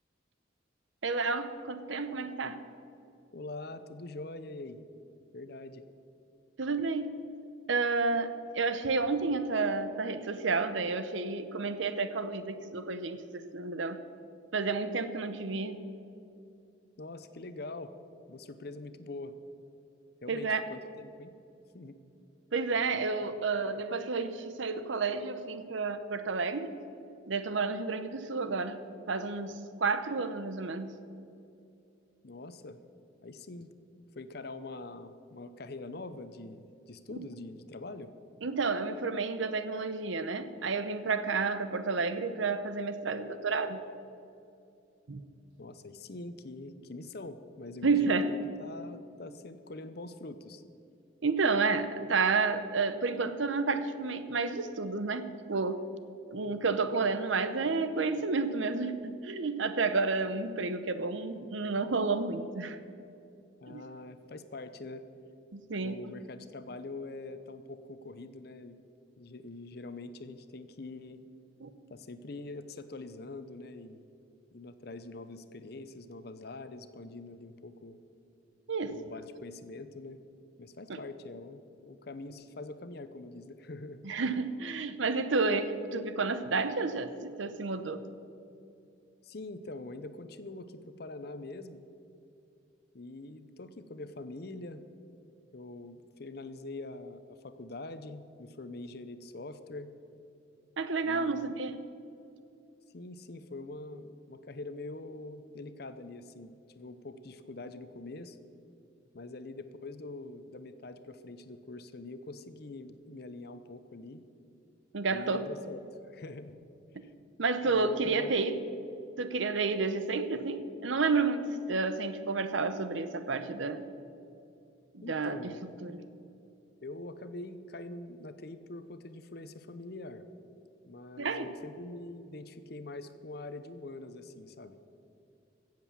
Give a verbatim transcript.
Oi, Léo, quanto tempo? Como é que tá? Olá, tudo jóia? E aí? Verdade. Tudo bem. Ah, eu achei ontem a tua, tua rede social, daí eu achei, comentei até com a Luísa que estudou com a gente, não sei se você lembra dela. Fazia muito tempo que eu não te via. Nossa, que legal. Uma surpresa muito boa. Pois Realmente, quanto é, tempo, hein? pois é, eu, ah, depois que a gente saiu do colégio, eu vim pra Porto Alegre, daí eu tô morando no Rio Grande do Sul agora. Faz uns quatro anos, mais ou menos. Nossa, aí sim. Foi encarar uma, uma carreira nova de, de estudos, de, de trabalho? Então, eu me formei em biotecnologia, né? Aí eu vim pra cá, pra Porto Alegre, pra fazer mestrado e doutorado. Nossa, aí sim, hein? Que, que missão. Mas eu Pois imagino que deve é. estar tá, tá sendo, colhendo bons frutos. Então, é, tá, é, por enquanto tô na parte tipo, mei- mais de estudos, né? Tipo, o que eu tô colhendo mais é conhecimento mesmo. Até agora, um emprego que é bom não rolou muito. Ah, faz parte, né? O Sim, mercado de trabalho é, tá um pouco concorrido, né? Ge- Geralmente a gente tem que estar sempre se atualizando, né? E indo atrás de novas experiências, novas áreas, expandindo ali um pouco a isso. base de conhecimento, né? Mas faz parte, é o, o caminho se faz ao caminhar, como diz, né? Mas e tu, e tu ficou na cidade ou já se, tu se mudou? Sim, então, ainda continuo aqui para o Paraná mesmo e tô aqui com a minha família. Eu finalizei a, a faculdade, me formei em engenharia de software Ah, que legal, não e sabia. sim, sim, foi uma, uma carreira meio delicada ali, assim. Tive um pouco de dificuldade no começo, mas ali depois do, da metade para frente do curso ali, eu consegui me alinhar um pouco ali Engatou. e deu certo. Mas tu Agora eu queria ter tô, ido, tu queria ter ido desde sempre, assim? Eu não lembro muito se se a gente conversava sobre essa parte da, da, de então, futuro. eu acabei caindo na T I por conta de influência familiar, mas eu Sério? sempre me identifiquei mais com a área de humanas, assim, sabe?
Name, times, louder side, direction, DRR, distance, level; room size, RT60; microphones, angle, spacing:
voice 1, 1.0-2.6 6.6-7.1 7.7-14.0 14.5-15.8 20.3-20.6 22.5-26.7 27.3-28.8 29.1-30.9 37.2-37.3 38.4-43.8 45.1-45.2 47.8-48.3 51.2-55.8 56.3-62.8 63.7-63.8 65.5-66.0 71.6-71.7 78.7-79.0 80.9-81.0 84.0-88.0 100.8-101.8 114.9-115.4 117.4-118.6 119.2-123.8 124.9-125.4 125.8-126.0 131.2-131.5, right 4 dB, 80° right, 11 dB, 0.8 m, -31 dB
voice 2, 3.3-4.8 5.3-5.8 17.0-17.9 18.3-19.3 20.2-21.3 21.7-22.0 32.2-32.8 33.2-33.7 34.2-38.1 45.6-50.6 63.6-65.0 65.8-68.8 69.2-71.2 71.9-74.0 74.5-78.0 78.8-80.2 80.6-84.0 89.2-91.8 92.9-94.8 95.5-99.9 101.0-101.5 102.9-108.4 109.1-114.2 115.1-116.6 117.0-117.1 117.6-118.6 125.0-125.6 126.8-130.2 130.9-134.8, left 2 dB, 55° left, 11 dB, 0.7 m, -44 dB
15.5 x 7.7 x 7.2 m, 2.6 s
head